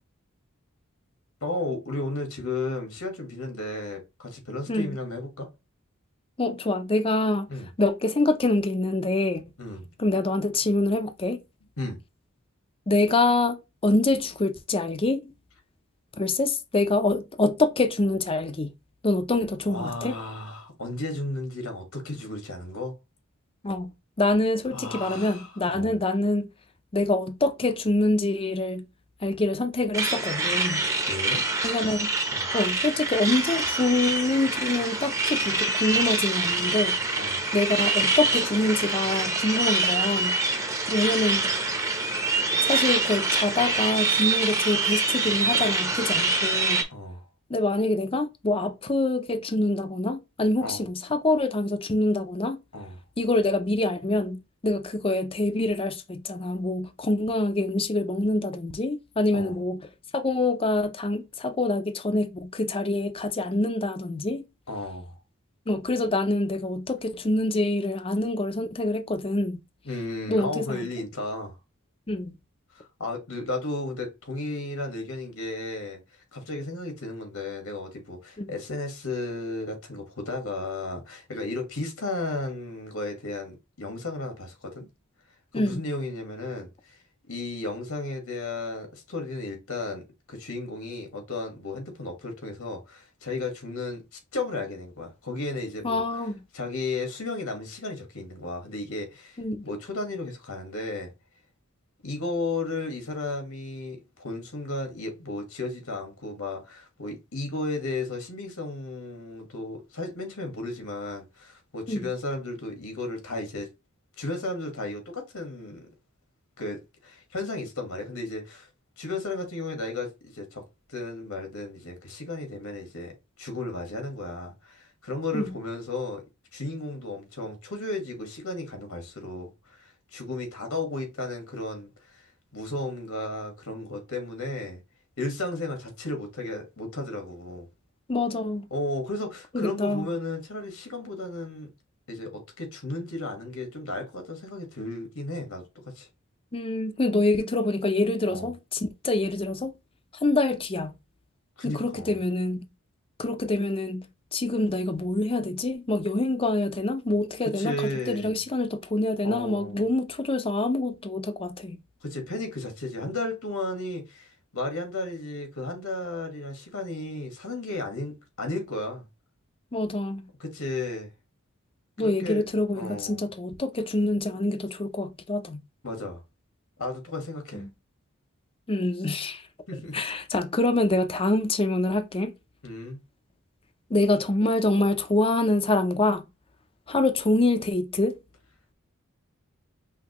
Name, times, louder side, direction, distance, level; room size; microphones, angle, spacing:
voice 1, 1.4-5.5 7.5-7.7 9.6-9.9 11.8-12.0 19.7-23.0 24.7-25.9 31.1-31.5 32.3-32.5 37.2-37.5 46.9-47.3 50.6-50.8 52.7-53.0 59.3-59.6 64.7-65.1 69.8-71.5 72.7-84.9 85.5-87.0 87.3-96.0 96.5-101.1 102.0-113.7 114.2-115.9 116.6-118.7 119.0-120.6 120.9-126.2 126.5-134.8 135.2-137.7 138.7-141.7 142.1-146.1 148.3-148.5 151.6-152.2 157.4-158.4 159.2-159.8 162.0-169.0 170.4-171.1 172.0-172.4 172.7-173.2 175.8-176.2 176.8-177.6 179.7-180.0 182.6-183.0, left 2 dB, 85° left, 1.7 m, -34 dB
voice 2, 6.4-7.5 7.8-9.4 10.0-11.4 12.9-15.3 16.2-18.7 19.0-20.1 23.6-23.9 24.2-26.5 26.9-28.8 29.2-30.9 31.6-32.1 32.5-37.0 37.5-40.4 40.9-41.5 42.6-46.8 47.5-52.6 53.2-59.8 60.1-64.4 65.7-69.6 70.3-70.8 72.1-72.3 78.4-78.5 85.5-85.8 95.8-96.4 99.4-99.6 111.9-112.0 125.3-125.4 138.1-138.7 139.5-140.1 146.5-149.7 150.2-150.9 151.6-152.6 153.2-154.0 154.3-157.8 158.1-161.8 169.7-170.3 172.0-175.6 177.5-177.7 178.7-179.4 179.9-182.3 183.9-186.3 186.9-188.2, left 2 dB, 25° left, 0.6 m, -25 dB
Birds Ambience Loud, 29.9-46.8, right 3 dB, 15° right, 0.9 m, -25 dB
5.7 x 2.8 x 3.0 m
head